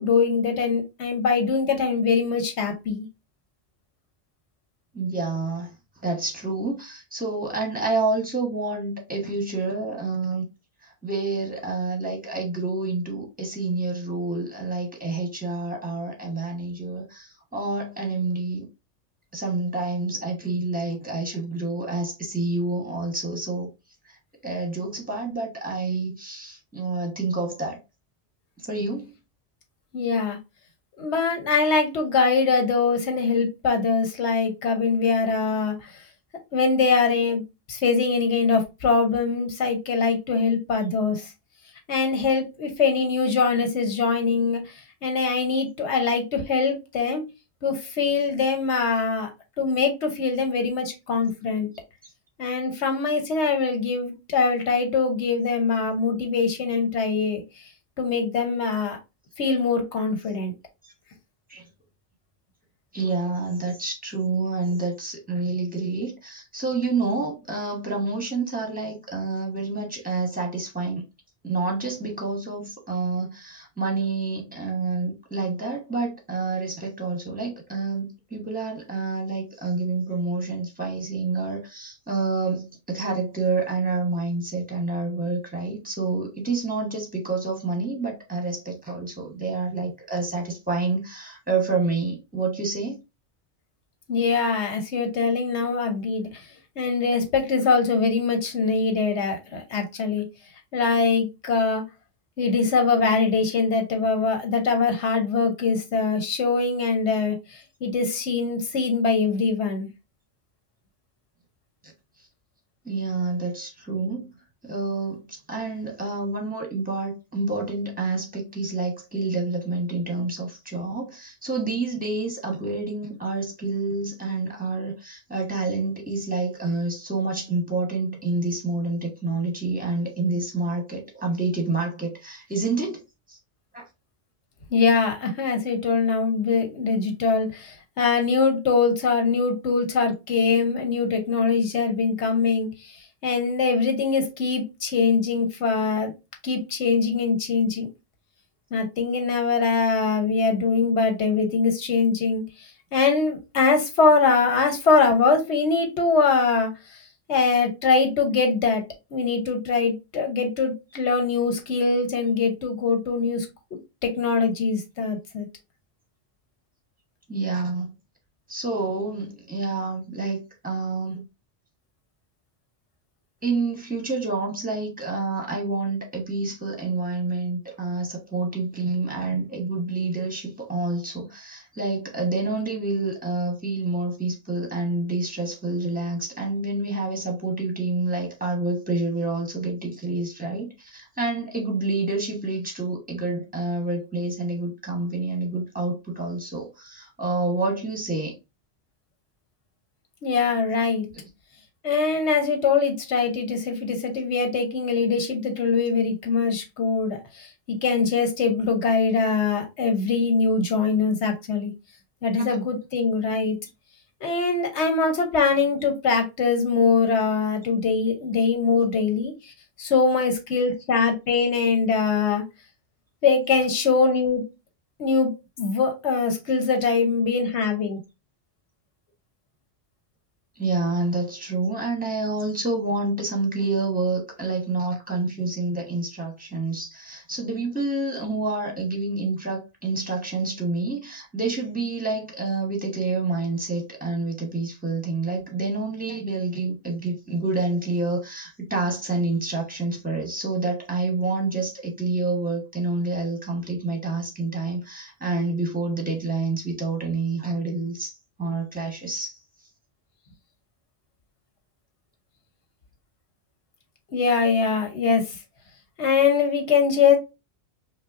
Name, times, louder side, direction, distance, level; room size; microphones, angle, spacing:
voice 1, 0.0-3.1 29.9-30.4 31.0-35.7 36.5-37.4 37.7-41.3 41.9-44.6 45.0-47.2 47.6-49.3 49.6-51.7 52.4-57.4 58.0-59.0 59.4-60.5 94.1-96.4 96.8-100.2 100.7-101.8 102.4-109.9 134.7-143.0 143.2-146.1 146.4-147.9 148.7-152.4 152.9-157.0 157.3-158.8 159.1-163.5 164.0-165.5 200.2-201.1 201.8-211.7 212.2-213.6 214.2-219.5 219.8-222.4 223.2-224.4 225.0-225.3 225.6-228.0 264.1-265.2 266.0-267.2, left 4 dB, 75° left, 1.2 m, -22 dB
voice 2, 4.9-5.7 6.0-10.4 10.8-18.7 19.3-23.7 24.1-24.2 24.4-27.8 28.6-29.1 60.8-60.9 61.5-61.6 62.9-71.0 71.4-92.9 111.8-111.9 112.8-114.3 114.6-133.0 133.3-133.4 133.7-133.8 167.3-167.9 168.5-171.2 173.4-198.3 201.1-201.2 230.6-258.1 258.4-259.4, right 3 dB, 10° right, 1.1 m, -28 dB
5.1 x 2.4 x 2.5 m
omnidirectional pair, 1.1 m